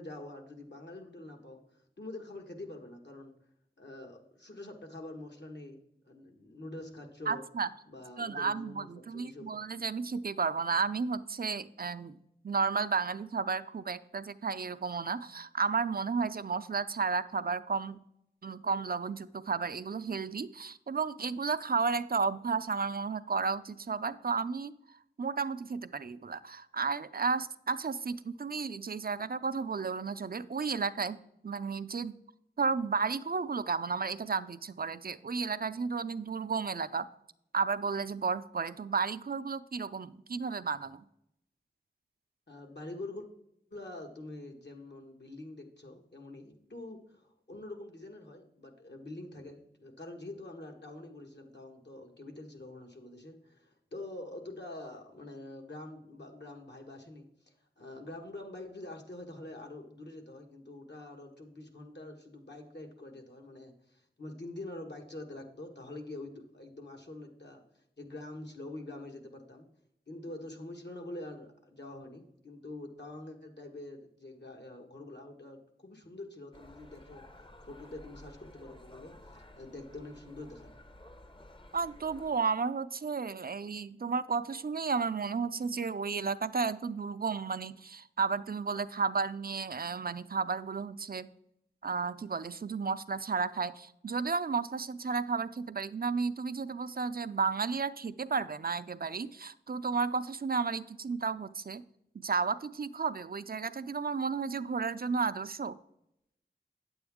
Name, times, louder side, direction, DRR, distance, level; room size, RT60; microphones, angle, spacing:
voice 1, 0.0-3.3 3.8-7.4 7.9-9.6 42.5-43.3 43.7-57.3 57.8-67.6 68.0-69.7 70.1-77.2 77.6-79.2 79.5-80.8, left 2 dB, 70° left, 2 dB, 1.4 m, -46 dB
voice 2, 7.3-7.7 8.2-12.1 12.4-18.0 18.4-24.7 25.2-31.2 31.4-32.2 32.6-37.1 37.5-41.0 81.7-91.3 91.8-101.8 102.1-105.8, right 5 dB, 55° right, 13 dB, 0.4 m, -33 dB
sound 1, 76.5-82.4, left 1 dB, 30° left, 0.7 m, -53 dB
9.0 x 7.8 x 3.6 m, 0.77 s
wide cardioid pair, 50°, 18 cm